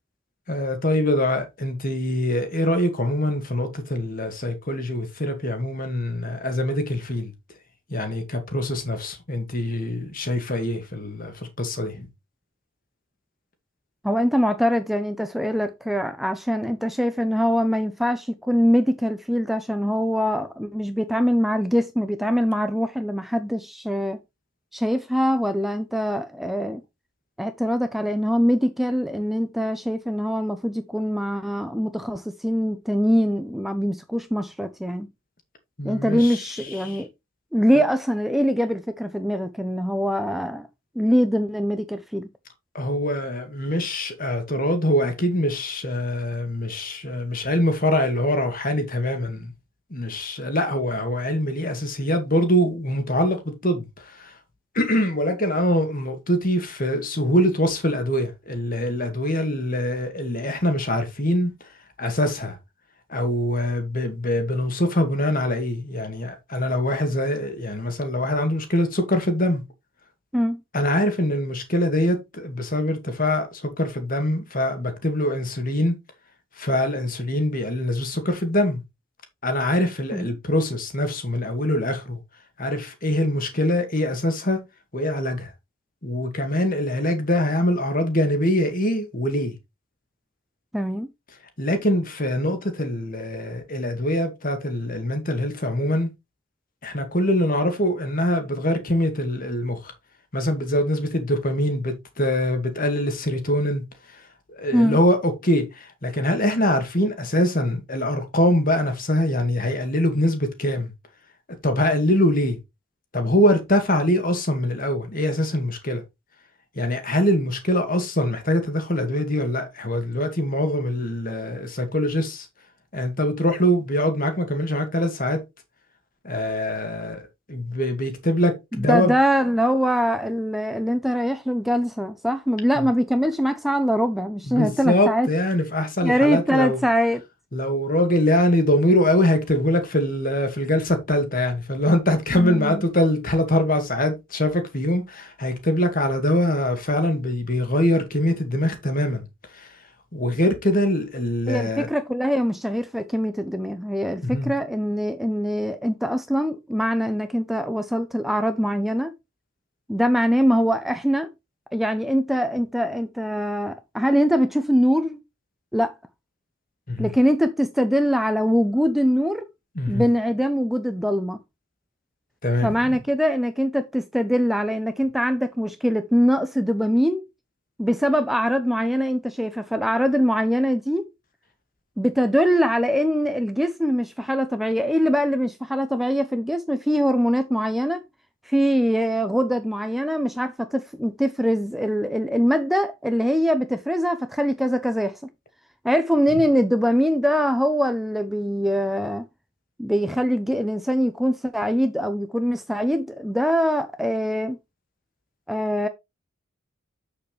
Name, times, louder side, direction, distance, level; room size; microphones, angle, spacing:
voice 1, 0.5-7.3 7.9-12.1 35.8-37.0 42.7-49.5 49.9-54.4 54.7-61.5 62.0-62.6 63.1-69.6 70.7-75.9 76.6-78.8 79.4-82.2 82.6-84.6 84.9-85.5 86.0-89.6 91.6-96.1 96.8-99.9 100.3-104.3 104.5-110.9 111.6-112.6 113.1-116.0 116.8-122.5 122.9-125.4 126.2-129.2 132.8-132.9 134.5-136.8 137.5-149.8 150.1-151.9 154.2-154.5 166.9-167.1 169.8-170.0 172.4-173.0, left 1 dB, 40° left, 2.0 m, -23 dB
voice 2, 14.0-24.2 24.7-26.8 27.4-35.1 35.8-37.1 37.5-40.7 41.0-42.3 70.3-70.6 80.1-80.3 90.7-91.1 104.7-105.0 128.8-135.3 136.0-137.2 142.3-142.8 151.5-159.1 159.9-161.3 161.7-165.2 165.7-165.9 167.0-169.5 169.9-171.4 172.6-177.2 177.8-181.1 182.0-188.0 188.5-195.2 195.8-199.2 199.8-204.6 205.5-205.9, equal, ahead, 0.6 m, -23 dB
8.0 x 6.9 x 3.2 m
head